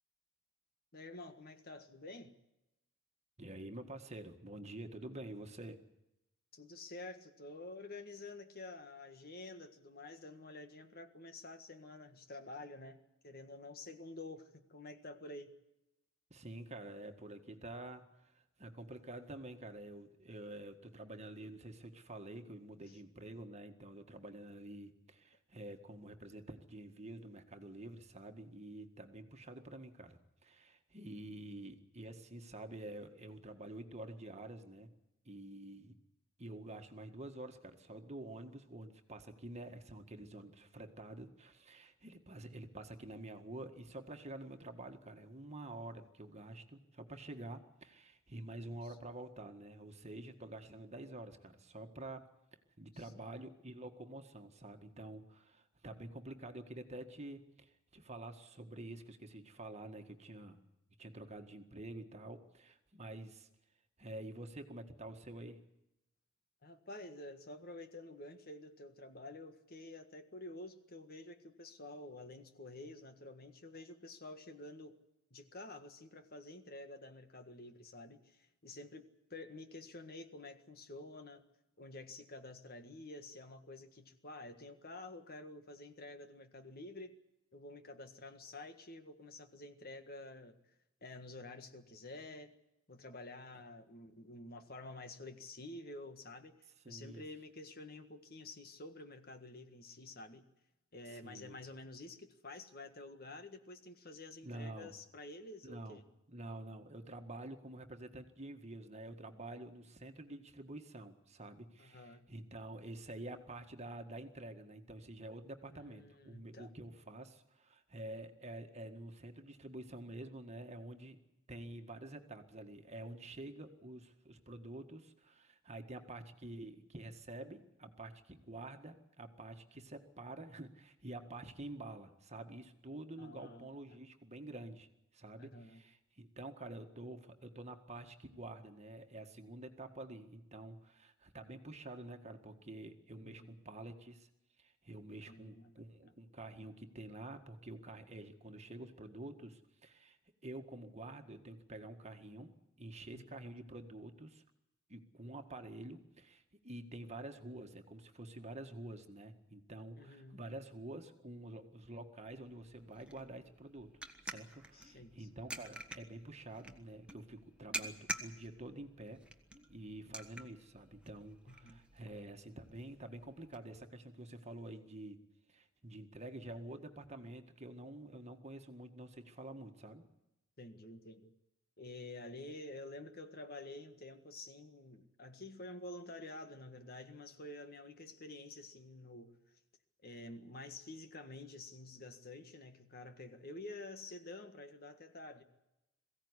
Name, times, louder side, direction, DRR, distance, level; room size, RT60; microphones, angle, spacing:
voice 1, 0.9-2.3 6.5-13.0 13.2-15.5 22.9-23.0 48.5-48.9 53.2-53.3 66.6-75.0 75.3-81.4 81.8-87.2 87.5-90.6 91.0-92.5 92.9-96.5 96.9-100.4 100.9-106.0 111.8-112.3 115.7-116.7 133.2-133.7 135.4-135.8 143.2-143.5 145.3-146.1 153.1-153.2 160.0-160.4 164.7-165.3 171.5-171.8 180.6-181.3 181.8-189.4 190.0-195.4, left 2 dB, 45° left, 8 dB, 1.7 m, -50 dB
voice 2, 3.4-5.8 16.3-34.9 35.3-35.9 36.4-52.3 52.8-60.6 61.0-63.5 64.0-65.6 96.8-97.2 101.1-101.6 104.4-105.0 105.6-106.0 106.3-121.2 121.5-134.9 135.1-144.3 144.6-152.5 152.8-154.4 154.9-163.9 164.2-169.2 169.7-175.2 175.5-180.1, right 1 dB, 30° right, 6 dB, 1.8 m, -48 dB
sound 1, 162.3-173.6, right 2 dB, 5° right, 1.4 m, -49 dB
22.5 x 16.0 x 9.8 m, 0.88 s
head